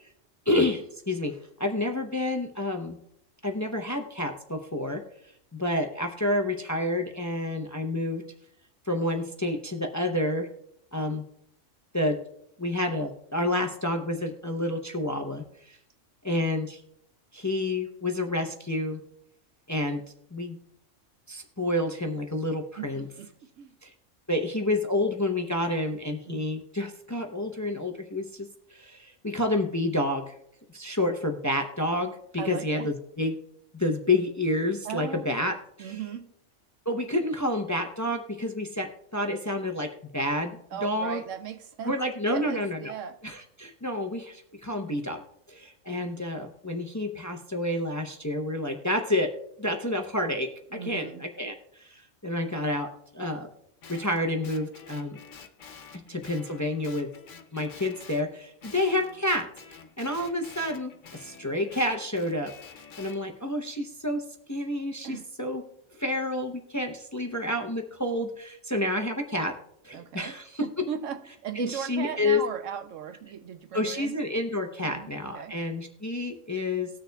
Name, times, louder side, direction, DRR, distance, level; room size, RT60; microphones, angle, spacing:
voice 1, 0.5-3.0 3.4-5.0 5.5-8.2 8.9-10.5 10.9-11.2 11.9-12.2 12.6-15.8 16.2-16.8 17.3-19.0 19.7-20.0 20.3-20.6 21.3-23.1 23.8-23.9 24.3-30.3 30.7-33.3 33.7-36.0 36.9-41.2 41.8-42.9 43.2-45.2 45.5-49.3 49.6-53.5 53.9-55.2 56.1-57.1 57.5-62.5 63.0-65.6 66.0-69.5 69.8-70.6 71.6-72.4 73.7-76.9, left 1 dB, 20° left, 4 dB, 0.5 m, -29 dB
voice 2, 22.8-23.3 23.6-23.7 26.3-26.5 32.4-32.9 34.8-35.3 35.8-36.3 40.7-43.2 50.7-51.2 65.0-65.2 69.9-70.3 70.6-74.2 74.8-75.6, right 8 dB, 90° right, 9 dB, 1.1 m, -37 dB
Guitar, 53.8-58.3 58.6-63.2, left 6 dB, 80° left, 1.2 m, -48 dB
19.5 x 6.6 x 2.3 m, 0.74 s
omnidirectional pair, 1.3 m